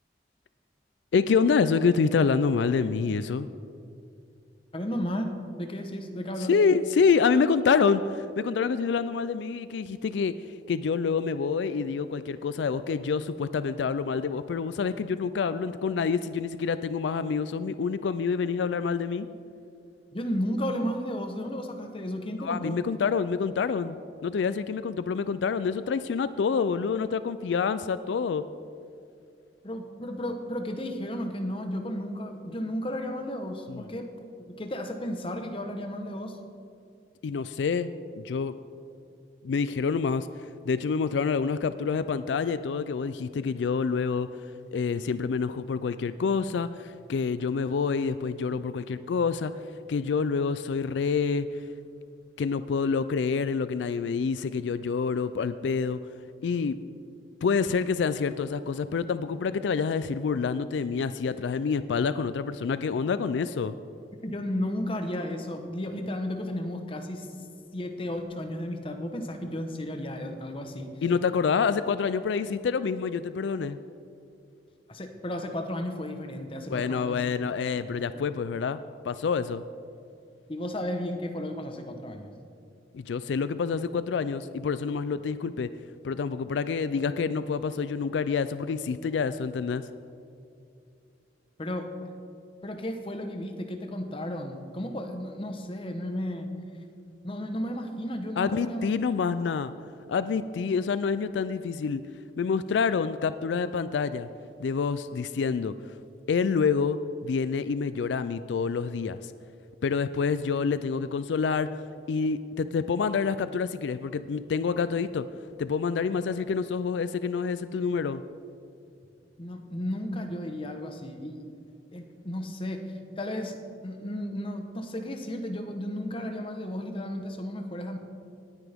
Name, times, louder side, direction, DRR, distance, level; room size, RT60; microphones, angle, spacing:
voice 1, 1.1-3.5 6.5-10.3 10.7-19.3 22.4-28.4 33.7-33.8 37.2-38.5 39.4-40.3 40.7-44.3 44.7-49.5 49.9-51.5 52.4-56.0 56.4-56.8 57.4-63.7 71.0-73.8 76.7-78.8 79.0-79.6 82.9-85.7 86.0-89.8 98.4-99.7 100.1-102.0 102.4-104.3 104.6-105.7 106.3-109.3 109.8-111.7 112.1-115.3 115.6-118.2, left 5 dB, 90° left, 13 dB, 0.4 m, -27 dB
voice 2, 4.7-6.6 20.1-22.8 29.6-34.1 34.5-36.4 64.2-67.3 67.7-70.9 74.9-77.2 78.1-78.2 80.5-82.3 91.6-91.9 92.6-96.5 97.2-98.9 119.4-121.5 121.9-128.0, equal, 30° left, 5 dB, 1.0 m, -33 dB
19.0 x 9.7 x 3.5 m, 2.5 s
head